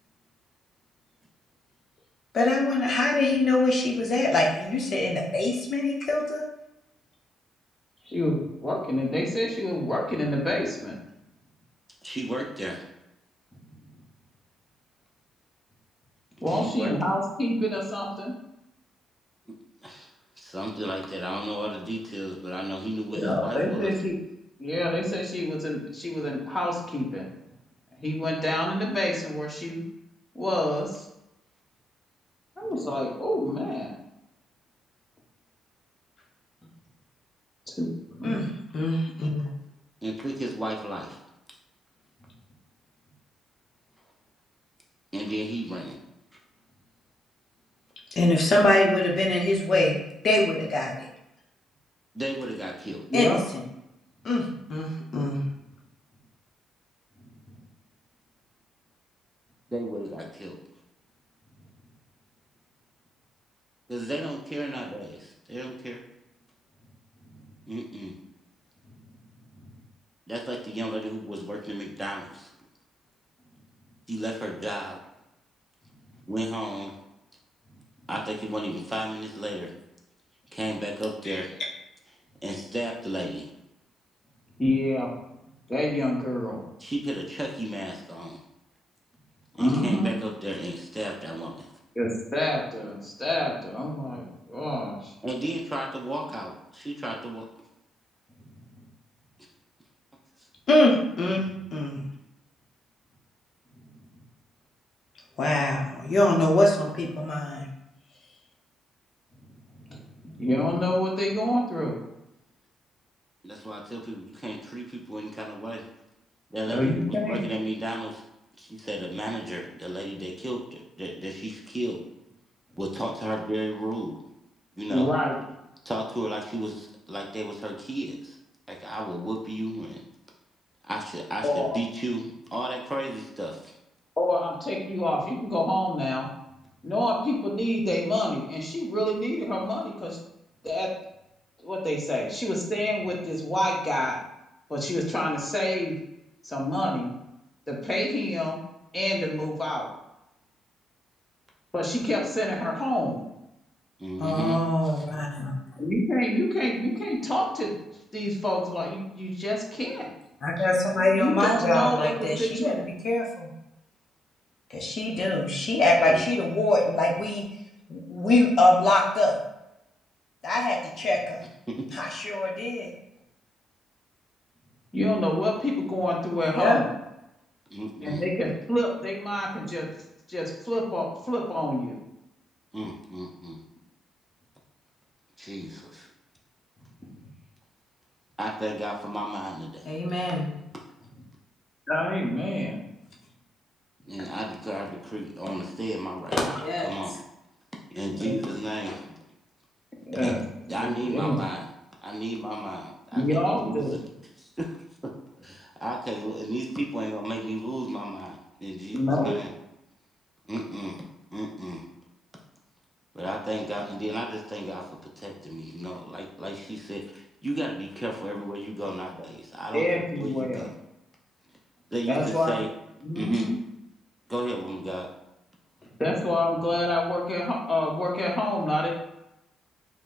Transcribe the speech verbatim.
But I wonder, how did he know where she was at? Like, you said in the basement he killed her? She was working, and they said she was working in the basement. She worked there. Wasn't she in housekeeping or something? Something like that. I don't know all the details, but I know he knew what no, his wife was. She, yeah, they said she was in she was in housekeeping. He went down in the basement where she was. I was like, oh man. Mm-hmm. And took his wife's life. And then he ran. And if somebody would have been in his way, they would have gotten it. They would have got killed. Innocent. Yeah. Mm, mm, mm. They would have got killed. Because they don't care nowadays. They don't care. Mm-mm. That's like the young lady who was working at McDonald's. She left her job, went home. I think it wasn't even five minutes later, came back up there and stabbed the lady. Yeah, that young girl. She put a Chucky mask on. And mm-hmm. came back up there and stabbed that woman. Just stabbed her and stabbed her. Oh my gosh. And then tried to walk out. She tried to walk. Mm, mm, mm. Wow. You don't know what's on people's mind. You don't know what they're going through. That's why I tell people you can't treat people any kind of way. That lady who was working at McDonald's, she said the manager, the lady that killed her, that, that she's killed, will talk to her very rude. You know, right. Talk to her like she was like they was her kids. Like I will whoop you and I should I should oh. beat you. All that crazy stuff. Or I'm taking you off. You can go home now. Knowing people need their money, and she really needed her money because that what they say. She was staying with this white guy, but she was trying to save some money to pay him and to move out. But she kept sending her home. Mm-hmm. Oh, wow. You can't, you can't, you can't talk to these folks like you, you just can't. I got somebody on my job like that. She got to be careful. Cause she do. She act like she the warden, like we we are locked up. I had to check her. I sure did. You don't know what people going through at home, yeah. And they can flip. Their mind can just just flip up, flip on you. Mm, mm, mm. Jesus. I thank God for my mind today. Amen. Amen. And I declare the decree on the stay in my right mind. Yes. Come on. In Jesus' name. Yeah. I need my mind. I need my mind. I you all do. I tell you, and these people ain't gonna make me lose my mind. In Jesus' no. name. Mm-mm. Mm-mm. But I thank God, and then I just thank God for protecting me. You know, like like she said, you gotta be careful everywhere you go nowadays. I don't know where you go. They used That's to why. say, mm-hmm. Go ahead, woman God. That's why I'm glad I work at uh, work at home, not at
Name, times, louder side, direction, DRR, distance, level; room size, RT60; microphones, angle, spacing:
voice 1, 2.3-6.4 38.2-38.5 38.7-39.4 48.2-51.1 53.1-53.6 54.2-55.4 81.3-81.4 100.7-102.0 105.4-107.7 154.2-155.5 160.4-162.7 163.0-163.5 164.7-167.5 167.9-169.4 170.4-171.4 171.9-172.9 176.5-176.8 189.9-190.5 196.6-196.9 198.9-199.0, left 2 dB, 55° left, -1 dB, 0.8 m, -24 dB
voice 2, 8.1-11.0 16.4-18.3 23.1-24.2 24.6-27.2 28.0-29.8 30.3-31.0 32.6-34.0 37.7-37.9 38.2-38.5 53.1-53.4 67.3-67.4 68.9-69.0 69.6-69.7 84.6-85.1 85.7-86.6 89.6-90.1 91.9-95.1 103.8-103.9 109.8-112.0 116.7-117.4 124.9-125.4 131.4-131.8 134.2-136.3 136.8-140.2 140.6-140.9 141.6-144.2 144.7-146.0 146.4-147.1 147.7-148.6 148.9-149.9 151.7-153.2 155.8-157.7 158.1-160.1 161.1-162.8 174.9-176.9 178.0-179.9 180.3-181.9 187.1-187.2 191.9-192.8 198.2-198.4 200.1-200.4 200.8-201.4 203.1-204.0 208.9-209.3 219.7-220.6 222.1-222.5 223.0-223.6 226.0-228.9, left 1 dB, 20° left, -1 dB, 1.2 m, -27 dB
voice 3, 12.0-12.9 16.5-16.9 19.8-20.1 20.4-23.9 40.0-41.2 45.1-46.0 52.1-53.0 59.7-60.6 63.9-66.0 67.7-68.1 70.3-72.5 74.1-75.0 76.3-77.0 78.1-79.8 80.5-81.5 82.4-83.5 86.8-88.4 89.6-91.7 95.2-97.4 113.4-115.8 116.5-118.2 118.6-122.0 122.7-124.1 124.8-125.1 125.8-128.4 128.7-130.0 130.9-133.8 154.0-155.1 166.1-166.3 171.7-171.9 177.7-178.2 182.7-183.6 185.4-186.1 188.4-189.9 194.1-197.2 197.9-199.2 200.1-200.3 200.7-201.6 202.0-204.0 204.4-204.8 205.0-205.1 205.4-209.5 210.5-211.0 211.3-211.9 213.1-220.7 221.9-222.7 223.1-223.6 224.3-225.1, right 1 dB, 10° right, -1 dB, 0.7 m, -34 dB
4.7 x 2.2 x 3.9 m, 0.87 s
cardioid pair, 90°, 0 cm